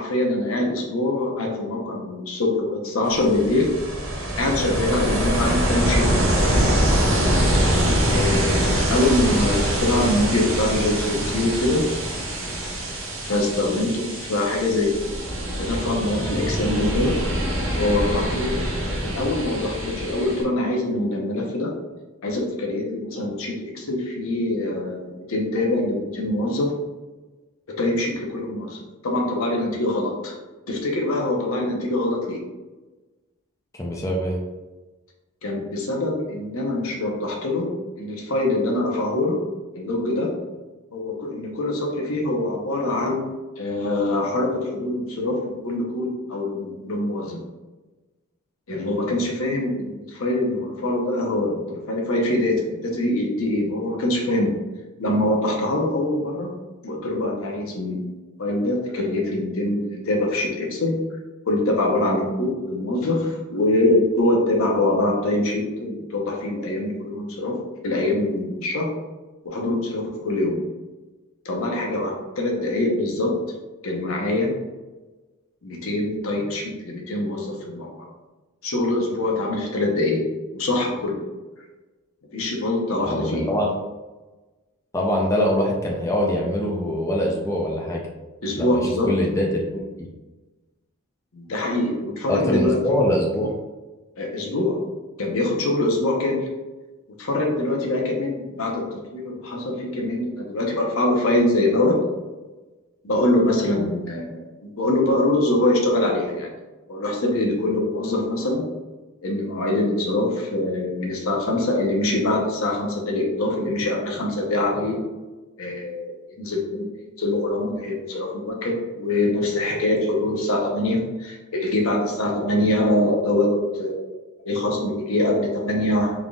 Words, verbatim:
حرفيا انا قاعد اسبوع قاعد في الموقع من الصبح لغايه الساعه عشرة بالليل، قاعد شغال على ان انا اعمل كام شيء. اول ما طلع المدير بتاعي كده فاستخدمته في حاجه زي كده، طبعا الاكسل هو اول ما ضغطت قلت له انا عايز من الملف ده، عايزك تكريت مثلا شيت اكسل فيه ميتين تابع ل ميتين موظف بتايب شيت لكل موظف. طبعا طلع لي نتيجه غلط. تفتكر بقى هو طلع لي نتيجه غلط ليه؟ كان بسبب ايه؟ كان بسبب ان انا مش وضحت له ان الفايل اللي انا رافعه له اللوج ده هو كل ان كل سطر فيه هو عباره عن آه، حركه حضور وانصراف لكل كود او للموظف. يعني هو ما كانش فاهم ان الفايل اللي مرفوع له ده هو انت رافع لي فايل فيه داتا، الداتا دي دي ايه؟ ما هو ما كانش فاهم. لما وضحتها له اول مره وقلت له بقى انا عايز من الفايل ده تكريت لي ميتين تابع في شيت اكسل، كل تابع عباره عن الكود للموظف، وجوه التابع هو عباره عن تايم شيت بتوضح فيه الايام لكل انصراف، الايام من الشهر، وحضور انصرافه في كل يوم. طلع لي حاجه واحده، ثلاث دقائق بالظبط كان معايا ميتين تايم شيت ل ميتين موظف في الموقع. شغل اسبوع اتعمل في ثلاث دقائق وصح كله، مفيش غلطه واحده فيه. طبعا طبعا ده لو الواحد كان هيقعد يعمله ولا اسبوع ولا حاجه، اسبوع لما يشوف بالظبط، كل الداتا دي. ده حقيقي. واتفرج اكتر من اسبوع دلوقتي. ولا اسبوع؟ آه، اسبوع كان بياخد شغل اسبوع كامل. واتفرج دلوقتي بقى كمان بعد التطوير اللي حصل فيه كمان، انا دلوقتي برفع له فايل زي دوت، بقول له مثلا آه، بقول له بقى رولز وهو يشتغل عليها. يعني بقول له احسب لي لكل موظف مثلا ان مواعيد الانصراف آه، من الساعه خمسة، اللي مشي بعد الساعه خمسة ده ليه اضافي، اللي مشي قبل خمسة ده عليه آه، ينزل ينزل له غرامه اللي هي الانصراف المؤكد. ونفس الحكايه الحضور الساعه ثمانية، اللي جه بعد الساعه ثمانية دوت آه، عليه خصم، اللي جه قبل ثمانية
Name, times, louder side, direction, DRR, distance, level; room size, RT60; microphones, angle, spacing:
voice 1, 0.0-3.7 4.4-6.9 8.1-11.8 13.2-15.0 15.6-17.1 17.8-21.7 22.2-26.7 27.8-30.3 30.7-32.4 35.4-37.7 38.0-39.4 39.7-40.3 40.9-43.3 43.6-47.4 48.7-54.5 55.0-56.5 56.8-58.1 58.4-60.9 61.5-67.5 67.8-68.9 69.4-70.6 71.4-73.3 73.8-74.5 75.6-77.9 78.6-80.2 80.5-81.2 82.3-83.5 88.4-89.1 91.3-92.8 94.2-94.8 95.2-96.5 97.2-102.0 103.0-106.5 106.9-108.6 109.2-115.0 115.6-124.1 124.4-126.1, left 1 dB, 75° left, 0 dB, 0.8 m, -24 dB
Ocean, 3.0-20.4, right 1 dB, 65° right, 1.0 m, -24 dB
voice 2, 33.7-34.4 83.0-83.7 84.9-88.1 88.5-90.1 92.3-93.5, left 1 dB, 15° left, -2 dB, 0.4 m, -24 dB
3.8 x 3.5 x 2.3 m, 1.2 s
head